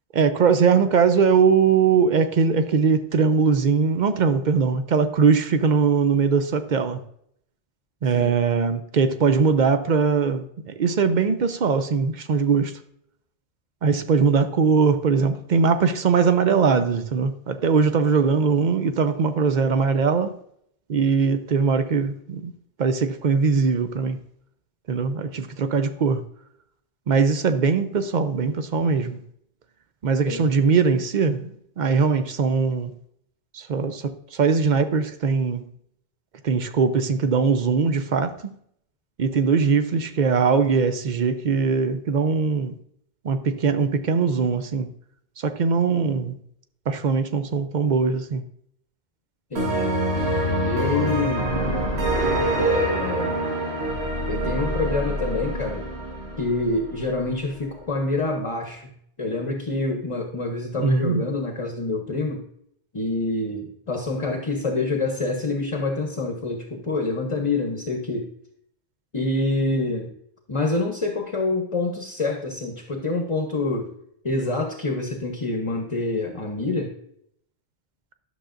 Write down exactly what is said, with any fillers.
É, crosshair no caso é o é aquele, aquele triângulozinho, não triângulo, perdão, aquela cruz que fica no, no meio da sua tela. É, que aí tu pode mudar pra. Isso é bem pessoal, assim, questão de gosto. Aí você pode mudar a cor, por exemplo. Tem mapas que são mais amarelados, entendeu? Até hoje eu tava jogando um e tava com uma crosshair amarela e teve uma hora que parecia que ficou invisível pra mim, entendeu? Aí eu tive que trocar de cor. Mas isso é bem pessoal, bem pessoal mesmo. Mas a questão de mira em si, aí realmente são só, só, só os snipers que tem, que tem scope assim, que dão um zoom de fato. E tem dois rifles, que é a A U G e a S G, que, que dão um, uma pequena, um pequeno zoom, assim. Só que não, particularmente não são tão boas assim. Entendi. Eu, eu tenho um problema também, cara, que geralmente eu fico com a mira abaixo. Eu lembro que uma, uma vez eu tava Uhum. jogando na casa do meu primo e passou um cara que sabia jogar C S e ele me chamou a atenção. Ele falou, tipo, pô, levanta a mira, não sei o quê. E... Mas eu não sei qual que é o ponto certo, assim. Tipo, tem um ponto exato que você tem que manter a mira?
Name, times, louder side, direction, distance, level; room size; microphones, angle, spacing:
voice 1, 0.1-7.0 8.0-12.8 13.8-20.4 20.9-22.5 22.8-24.2 24.9-26.2 27.1-29.2 30.0-32.9 33.5-35.7 36.4-38.5 39.2-42.8 43.2-44.9 45.4-46.4 46.9-48.4 60.8-61.3, right 5 dB, 55° right, 0.6 m, -21 dB
voice 2, 49.5-50.0 50.6-51.5 52.6-53.4 54.3-55.9 56.4-58.9 59.2-62.4 62.9-68.3 69.1-70.1 70.5-73.9 74.2-76.9, left 2 dB, 35° left, 0.9 m, -26 dB
sound 1, 49.5-57.2, right 1 dB, 85° right, 1.7 m, -25 dB
11.5 x 6.4 x 2.5 m
omnidirectional pair, 1.0 m